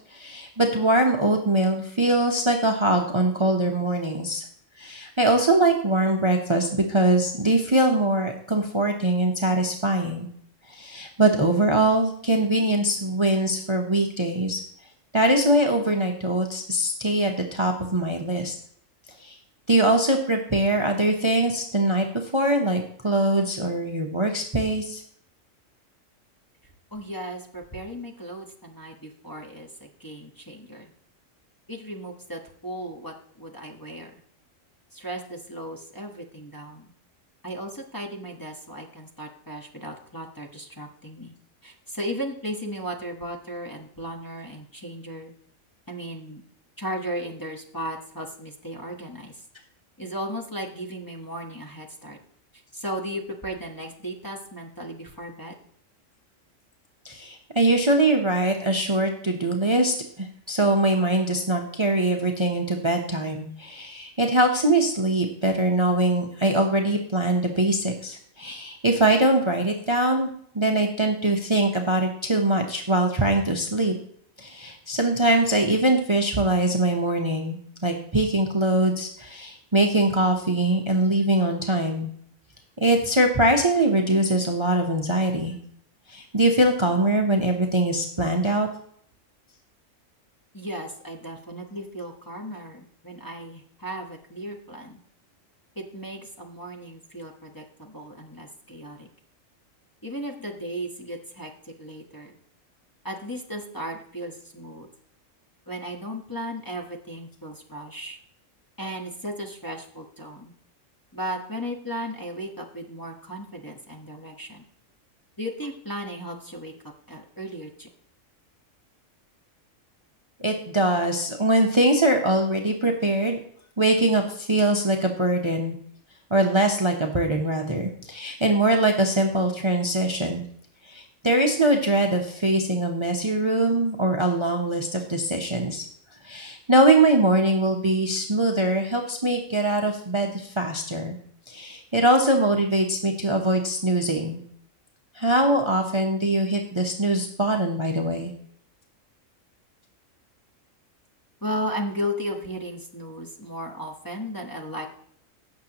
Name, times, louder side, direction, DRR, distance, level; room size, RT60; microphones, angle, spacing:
voice 1, 0.1-4.4 4.8-10.3 10.7-14.6 15.1-18.5 19.2-19.3 19.7-22.1 22.3-25.0 57.0-70.3 70.5-73.9 74.4-82.1 82.8-85.6 86.1-88.7 120.4-123.4 123.8-125.8 126.3-130.5 130.9-135.8 136.2-141.2 141.5-144.4 145.2-148.3, right 1 dB, 25° right, 2 dB, 0.9 m, -22 dB
voice 2, 26.9-30.9 31.7-34.1 34.9-36.9 37.4-41.3 41.6-45.3 45.9-46.4 46.8-49.4 50.0-52.2 52.7-55.5 90.5-95.0 95.8-99.1 100.0-102.4 103.0-104.9 105.7-108.2 108.8-110.5 111.1-114.6 115.4-116.7 117.1-117.9 151.4-154.9, equal, 15° left, -1 dB, 1.2 m, -35 dB
16.0 x 6.7 x 3.0 m, 0.63 s
omnidirectional pair, 1.3 m